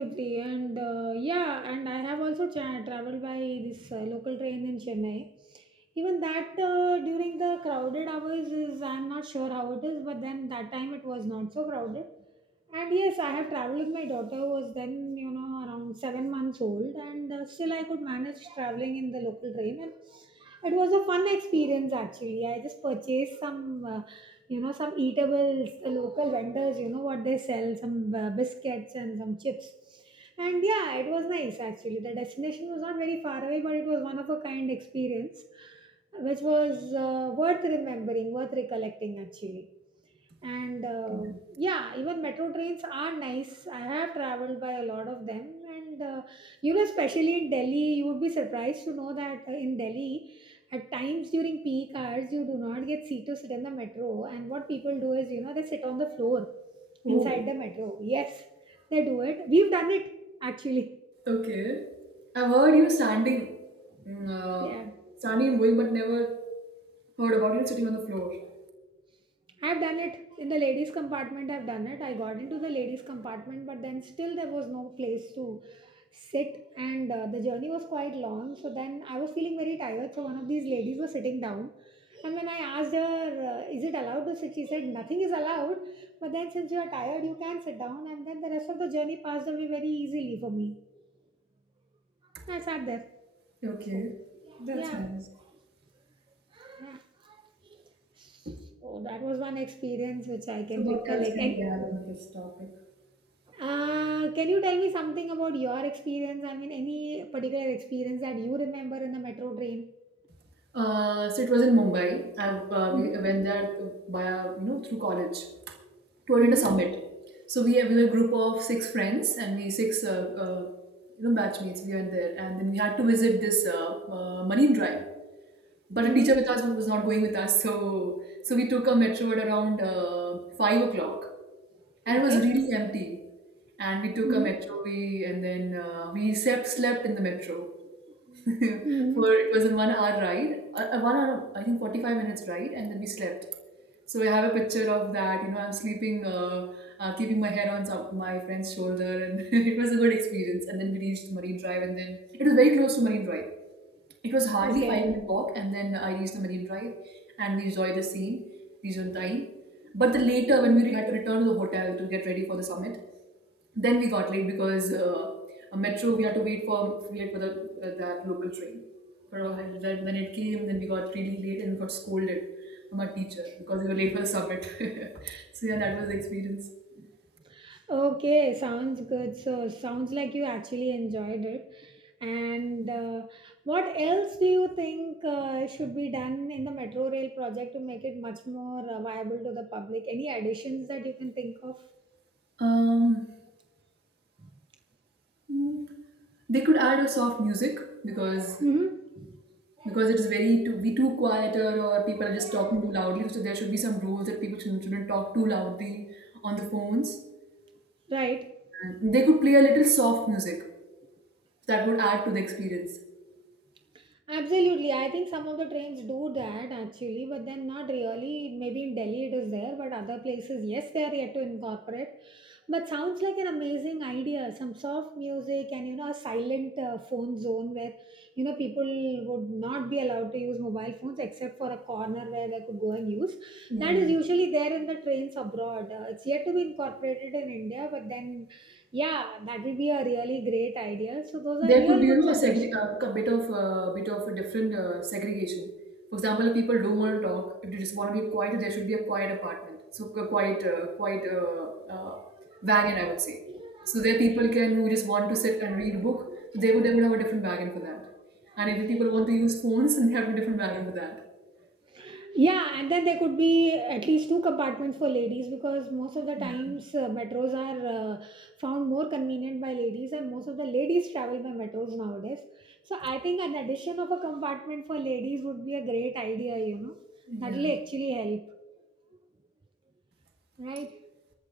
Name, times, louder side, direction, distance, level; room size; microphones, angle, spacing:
voice 1, 0.0-12.1 12.7-39.7 40.4-56.5 57.1-60.1 60.4-60.9 64.6-64.9 69.6-90.8 92.5-93.0 93.9-94.1 94.5-95.1 96.5-97.4 98.2-98.5 98.8-101.6 103.5-109.9 112.9-113.2 116.4-116.7 126.0-126.4 132.1-132.5 134.2-134.5 138.3-138.5 138.8-139.3 154.6-155.1 160.5-160.8 173.4-173.6 177.0-177.1 177.4-191.8 198.1-199.3 199.8-200.1 202.4-202.7 208.1-208.5 213.9-242.6 251.9-252.7 253.5-254.1 255.3-255.8 256.1-256.2 256.5-256.6 257.5-257.9 258.5-259.1 261.9-277.0 277.4-278.5 280.6-281.1, right 3 dB, 25° right, 0.4 m, -31 dB
voice 2, 41.1-41.4 57.0-57.4 61.3-61.9 62.3-63.5 64.1-64.8 65.2-66.4 67.2-68.4 93.6-94.1 94.6-95.2 98.5-98.6 100.8-102.7 110.7-115.5 116.3-116.9 117.5-120.7 121.2-125.1 125.9-128.2 128.5-131.2 132.1-133.2 133.8-137.7 138.5-143.4 144.1-153.5 154.2-156.9 157.4-158.4 158.8-159.5 159.9-163.0 163.8-165.3 165.7-168.8 169.3-172.4 172.9-176.6 192.6-193.2 195.5-195.9 196.5-198.6 199.8-207.2 208.7-210.6 211.7-212.9 233.7-234.1 241.6-245.7 246.1-252.2 252.6-253.4 253.9-256.3 256.5-258.0 258.6-261.2 266.4-266.7 277.3-277.7, right 2 dB, 60° right, 1.8 m, -27 dB
26.5 x 13.5 x 2.5 m
head